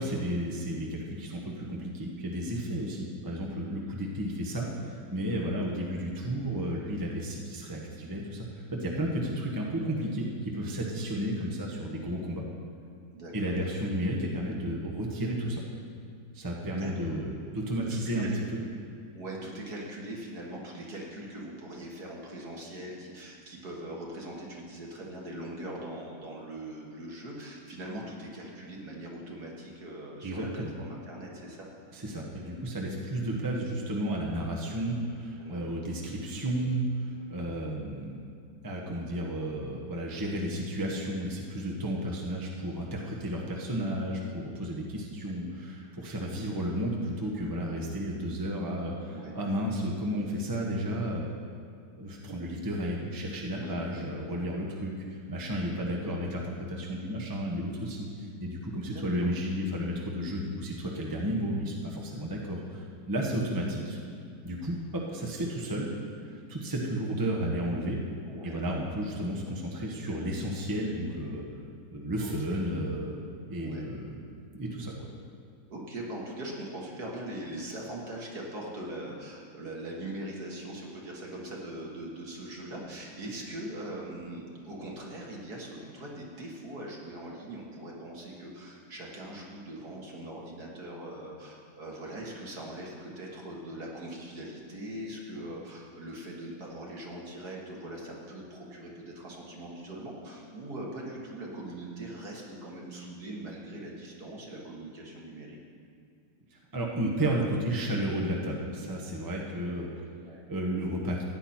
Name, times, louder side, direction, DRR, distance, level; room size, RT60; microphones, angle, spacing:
voice 1, 0.0-12.4 13.3-15.6 16.3-18.6 30.2-30.7 31.9-38.2 38.6-51.3 51.9-64.0 64.4-65.9 66.2-68.0 68.4-71.5 71.9-74.3 74.5-75.1 106.5-110.0 110.5-111.2, right 1 dB, 15° right, -2 dB, 0.9 m, -32 dB
voice 2, 13.1-13.5 16.8-17.1 17.9-18.4 19.2-31.6 35.4-35.7 49.1-49.3 53.6-53.7 58.9-59.3 68.2-68.6 72.2-72.6 73.6-73.9 75.7-105.6 110.2-110.5, right 1 dB, 55° right, -2 dB, 2.2 m, -41 dB
15.5 x 9.9 x 4.4 m, 2.3 s
omnidirectional pair, 2.2 m